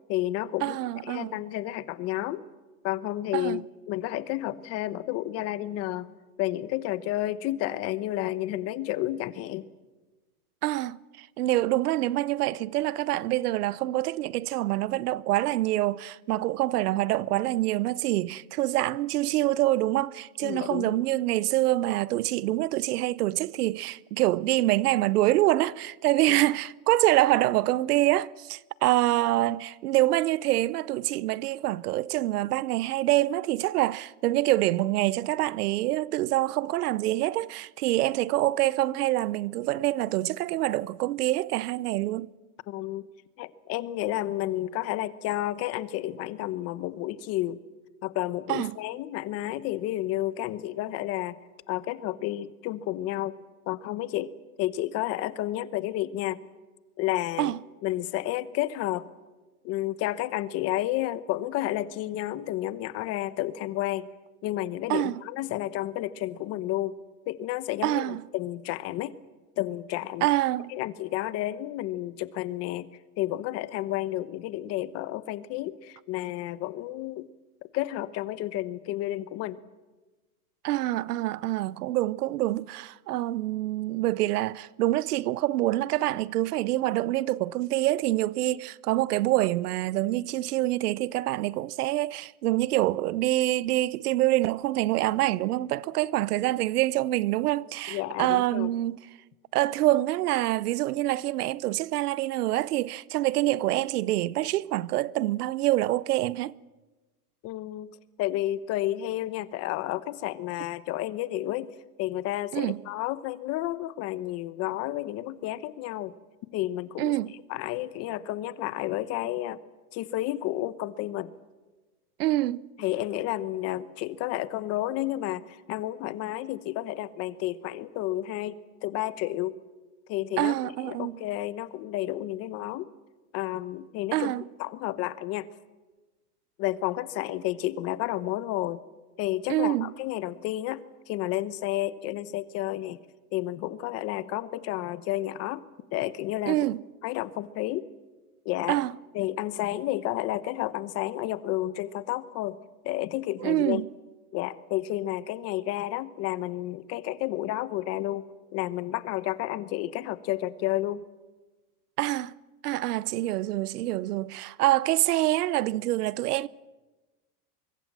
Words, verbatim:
thì nó cũng Ờ, sẽ ờ. tăng thêm cái hoạt động nhóm. Còn không thì Ờ. mình có thể kết hợp thêm ở cái buổi gala dinner về những cái trò chơi trí tuệ như là nhìn hình đoán chữ chẳng hạn. À, nếu đúng là nếu mà như vậy thì tức là các bạn bây giờ là không có thích những cái trò mà nó vận động quá là nhiều, mà cũng không phải là hoạt động quá là nhiều, nó chỉ thư giãn, chill chill thôi, đúng không? Chứ Ừm, nó không ừm. giống như ngày xưa mà tụi chị đúng là tụi chị hay tổ chức thì, kiểu, đi mấy ngày mà đuối luôn á, tại vì là quá trời là hoạt động ở công ty á. Ờ, nếu mà như thế mà tụi chị mà đi khoảng cỡ chừng, ờ, ba ngày hai đêm á, thì chắc là giống như, kiểu, để một ngày cho các bạn ấy tự do không có làm gì hết á, thì em thấy có ô kê không? Hay là mình cứ vẫn nên là tổ chức các cái hoạt động của công ty hết cả hai ngày luôn? Ờm, e em nghĩ là mình có thể là cho các anh chị khoảng tầm, ờ, một buổi chiều hoặc là một buổi À. sáng thoải mái. Thì ví dụ như các anh chị có thể là, ờ, kết hợp đi chung cùng nhau, còn không á chị, thì chị có thể cân nhắc về cái việc nha, là À. mình sẽ kết hợp, ừm, cho các anh chị ấy vẫn có thể là chia nhóm từng nhóm nhỏ ra tự tham quan, nhưng mà những cái điểm À. đó nó sẽ là trong cái lịch trình của mình luôn. Việc nó sẽ giống như là À. từng trạm ấy, từng trạm À. các anh chị đó đến mình chụp hình nè, thì vẫn có thể tham quan được những cái điểm đẹp ở Phan Thiết mà vẫn kết hợp trong cái chương trình team building của mình. À, à, à, cũng đúng, cũng đúng. Ờm, bởi vì là đúng là chị cũng không muốn là các bạn ấy cứ phải đi hoạt động liên tục ở công ty ấy, thì nhiều khi có một cái buổi mà giống như chill chill như thế thì các bạn ấy cũng sẽ giống như, kiểu, đi đi team building nó cũng không thành nỗi ám ảnh, đúng không? Vẫn có cái khoảng thời gian dành riêng cho mình, đúng không? Dạ, đúng rồi. Ờm, ờ, thường á là ví dụ như là khi mà em tổ chức gala dinner á, thì trong cái kinh nghiệm của em thì để budget khoảng cỡ tầm bao nhiêu là ô kê em ha? Ừm, tại vì tùy theo nha, tại ở ở khách sạn mà chỗ em giới thiệu ấy, thì người ta sẽ Ừm. có cái rất rất rất là nhiều gói với những cái mức giá khác nhau, thì mình cũng sẽ Ừm. phải, kiểu như là, cân nhắc lại với cái, a, chi phí của công ty mình. Ừm. Thì em nghĩ là, ờ, chị có thể cân đối nếu như mà ăn uống thoải mái thì chị có thể đặt bàn tiệc khoảng từ hai từ ba triệu thì thì nó À, sẽ ờ, ờ. ô kê, nó cũng đầy đủ những cái món. Ờm, thì nói chung À. tổng hợp lại nha về phòng khách sạn thì chị cũng đã có đầu mối rồi, thì chắc là ở Ừm. cái ngày đầu tiên á, khi mà lên xe ch lên xe chơi nè, thì mình cũng có thể là có một cái trò chơi nhỏ để, kiểu như là, Ừm. khuấy động không khí. Dạ, À. thì ăn sáng thì có thể là kết hợp ăn sáng ở dọc đường trên cao tốc thôi để tiết kiệm thời gian. Ừm. Dạ, thì khi mà cái ngày ra đó là mình cái cái cái buổi đó vừa ra luôn là mình bắt đầu cho các anh chị kết hợp chơi trò chơi luôn. À, à, à, chị hiểu rồi, chị hiểu rồi. Ờ, cái xe á là bình thường là tụi em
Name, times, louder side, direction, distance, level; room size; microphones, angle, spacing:
voice 1, 0.1-2.4 2.8-6.1 6.4-9.7 20.4-21.0 26.3-26.4 42.7-43.1 43.4-47.6 48.0-51.4 51.7-53.3 53.7-54.3 54.6-56.4 57.0-57.5 57.8-59.0 59.6-64.1 64.4-67.0 67.3-69.1 69.6-70.3 70.7-72.9 73.2-77.3 77.6-79.6 97.9-98.7 107.4-107.9 108.2-116.1 116.5-117.1 117.5-119.6 119.9-121.3 122.8-129.6 130.1-130.5 130.8-132.9 133.3-134.3 134.6-135.5 136.6-138.8 139.2-143.0 143.3-145.6 145.9-146.6 147.0-147.9 148.4-148.8 149.1-152.6 152.8-153.8 154.3-158.2 158.5-161.0, left 15 dB, 35° left, 1.0 m, -31 dB
voice 2, 0.6-1.4 3.3-3.6 10.6-42.3 48.5-48.7 57.4-57.6 64.9-65.2 67.8-68.2 70.2-70.7 80.6-99.0 99.5-106.5 112.5-112.8 117.0-117.3 122.2-122.6 130.4-131.2 134.1-134.4 139.5-139.9 146.5-146.8 148.7-148.9 153.4-153.9 162.0-162.3 162.6-166.5, right 16 dB, 80° right, 0.8 m, -26 dB
24.5 x 23.5 x 7.4 m
supercardioid pair, 150°, 45 cm